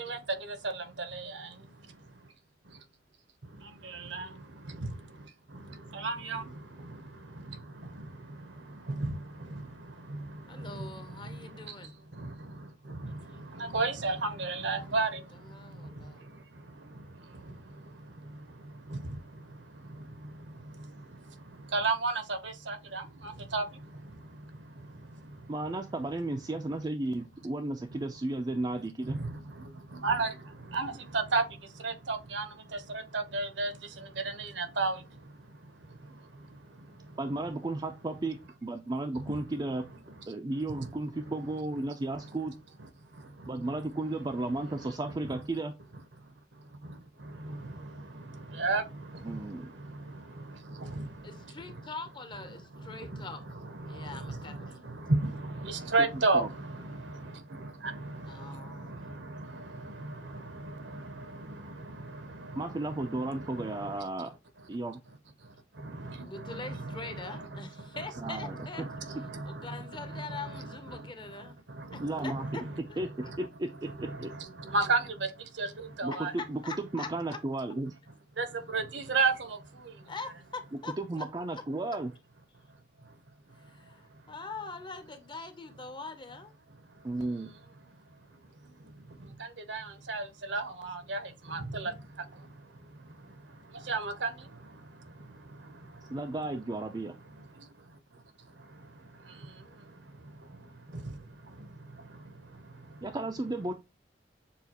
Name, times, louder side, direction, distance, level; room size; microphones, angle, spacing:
voice 1, 0.0-2.0 3.4-25.5 29.0-37.2 39.2-39.4 40.7-40.9 43.1-43.9 44.7-44.9 46.6-51.8 52.5-64.0 65.4-67.9 68.4-68.5 68.8-72.7 73.2-73.5 74.0-76.3 78.4-80.1 83.0-83.2 83.6-84.2 87.0-87.1 88.1-88.2 88.6-96.2 97.4-98.0 98.6-103.1, right 3 dB, 70° right, 0.9 m, -36 dB
voice 2, 10.5-12.0 14.7-14.9 15.4-16.2 51.2-53.4 53.9-54.8 58.2-59.1 66.2-68.8 69.5-71.6 71.9-72.6 72.9-73.3 76.6-77.4 80.1-81.3 83.6-86.5, left 3 dB, 25° left, 0.7 m, -43 dB
voice 3, 25.5-29.2 37.2-39.8 40.3-42.5 43.5-45.7 49.2-49.7 56.3-56.5 62.6-64.3 64.7-65.0 68.2-68.9 72.0-72.5 73.0-73.1 73.4-74.3 76.0-78.0 81.0-82.1 87.0-87.5 96.1-97.1 103.0-103.7, right 2 dB, 20° right, 0.4 m, -34 dB
7.0 x 2.4 x 2.9 m
head